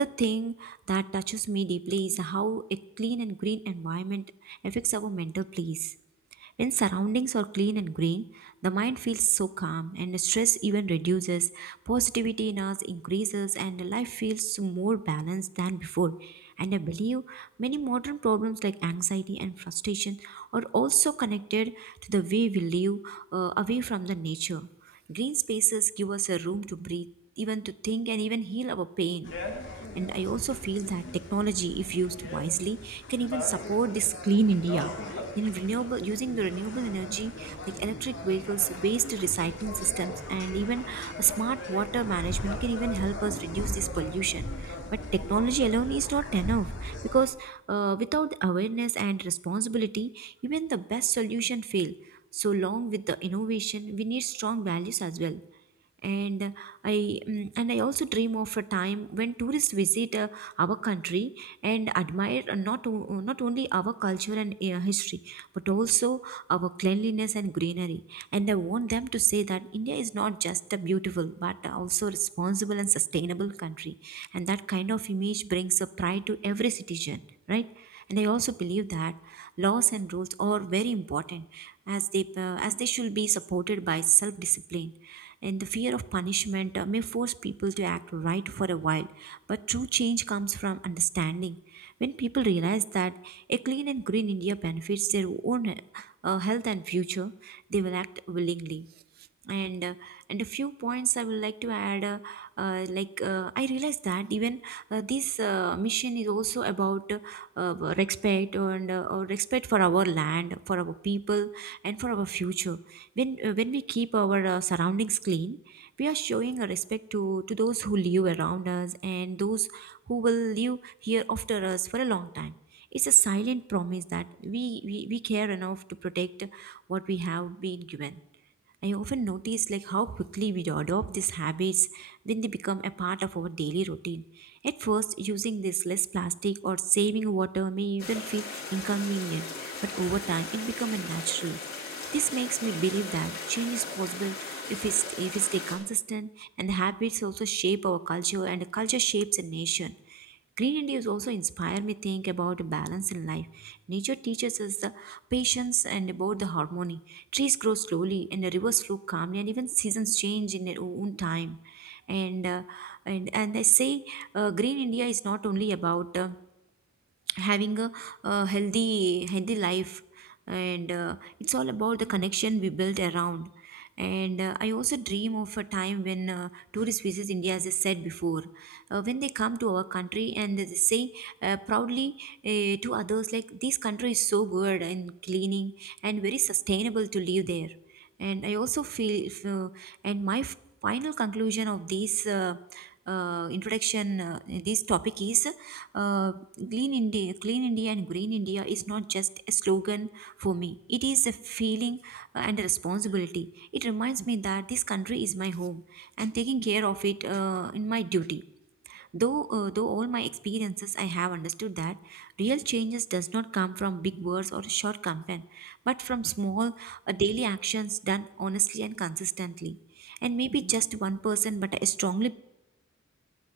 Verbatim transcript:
The thing that touches me deeply is how a clean and green environment affects our mental peace. When surroundings are clean and green, the mind feels so calm and stress even reduces, positivity in us increases, and life feels more balanced than before. And I believe many modern problems like anxiety and frustration are also connected to the way we live uh, away from the nature. Green spaces give us a room to breathe, even to think, and even heal our pain. And I also feel that technology, if used wisely, can even support this clean India. In renewable, using the renewable energy like electric vehicles, waste recycling systems, and even a smart water management can even help us reduce this pollution. But technology alone is not enough because uh, without awareness and responsibility, even the best solution fail. So long with the innovation, we need strong values as well. And i mm, and I also dream of a time when tourists visit uh, our country and admire uh, not o- not only our culture and uh, history, but also our cleanliness and greenery. And I want them to say that India is not just a beautiful but also responsible and sustainable country, and that kind of image brings a pride to every citizen, right? And I also believe that laws and rules are very important, as they uh, as they should be supported by self discipline. And the fear of punishment uh, may force people to act right for a while, but true change comes from understanding. When people realize that a clean and green India benefits their own uh, health and future, they will act willingly. And uh, and a few points I would like to add, uh, uh, like uh, I realized that even uh, this uh, mission is also about uh, respect and uh, or respect for our land, for our people, and for our future. When uh, when we keep our uh, surroundings clean, we are showing a respect to to those who live around us and those who will live here after us for a long time. It's a silent promise that we, we, we care enough to protect what we have been given. I often notice like how quickly we adopt these habits when they become a part of our daily routine. At first, using this less plastic or saving water may even feel inconvenient, but over time it becomes natural. This makes me believe that change is possible if we, st- if we stay consistent, and the habits also shape our culture, and the culture shapes a nation. Green Indians also inspire me think about balance in life. Nature teaches us the patience and about the harmony. Trees grow slowly and the rivers flow calmly, and even seasons change in their own time. And uh, and and I say, uh, Green India is not only about uh, having a, a healthy healthy life, and uh, it's all about the connection we build around. And uh, I also dream of a time when uh, tourists visit India, as I said before, uh, when they come to our country and they say uh, proudly uh, to others like this country is so good and cleaning and very sustainable to live there. And I also feel uh, and my f- final conclusion of this uh, uh, introduction, uh, this topic is uh, clean india clean India and green India is not just a slogan for me. It is a feeling uh, and a responsibility. It reminds me that this country is my home, and taking care of it uh, in my duty. Though, uh, though all my experiences, I have understood that real changes does not come from big words or short campaign, but from small uh, daily actions done honestly and consistently. And maybe just one person, but I strongly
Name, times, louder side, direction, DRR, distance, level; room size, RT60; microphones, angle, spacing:
voice 1, 0.0-5.9 6.4-24.7 25.1-27.1 27.4-29.3 29.9-52.0 52.3-55.4 56.0-77.2 77.5-98.9 99.5-128.2 128.8-141.8 142.1-166.4 167.3-190.5 190.8-208.4 208.9-222.3, right 6 dB, 50° right, 19 dB, 0.4 m, -29 dB
sound 1, 29.2-47.3, left 2 dB, 65° left, 1.8 m, -37 dB
sound 2, 138.0-145.8, left 3 dB, 50° left, 3.4 m, -38 dB
10.5 x 9.0 x 6.4 m, 0.95 s
head